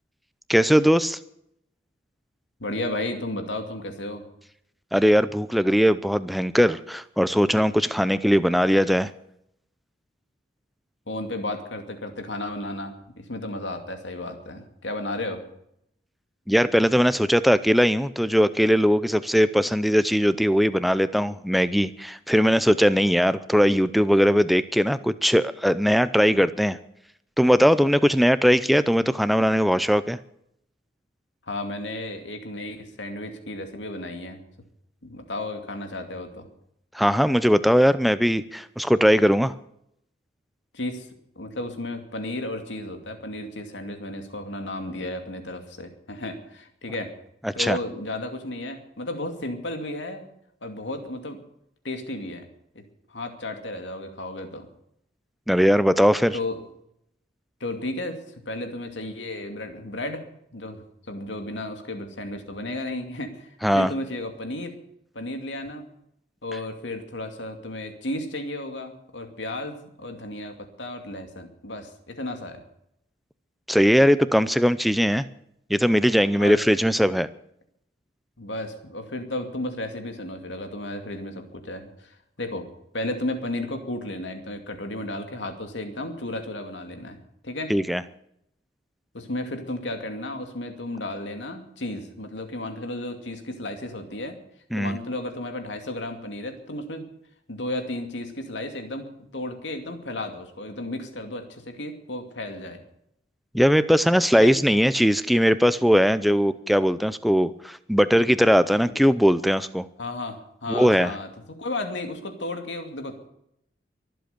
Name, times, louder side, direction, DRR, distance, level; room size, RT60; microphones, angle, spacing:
voice 1, 0.5-1.2 4.9-9.1 16.5-26.8 27.4-30.2 36.9-39.5 47.4-47.8 55.5-56.4 63.6-63.9 73.7-75.2 75.7-77.3 87.7-88.0 94.7-95.0 103.5-109.8 110.7-111.1, equal, ahead, 13 dB, 0.5 m, -20 dB
voice 2, 2.6-4.3 11.1-15.4 31.5-34.4 35.0-36.5 40.7-41.1 41.4-47.1 47.5-50.3 50.6-51.4 51.8-52.5 52.7-52.8 53.1-54.7 56.3-56.6 57.6-60.3 60.5-64.7 65.1-65.9 66.4-72.6 76.4-76.6 78.4-82.7 82.9-87.7 89.1-94.4 94.7-97.1 97.5-102.8 104.3-104.6 108.8-109.0 110.0-113.2, left 1 dB, 80° left, 5 dB, 2.4 m, -33 dB
23.5 x 7.9 x 6.7 m, 0.74 s
head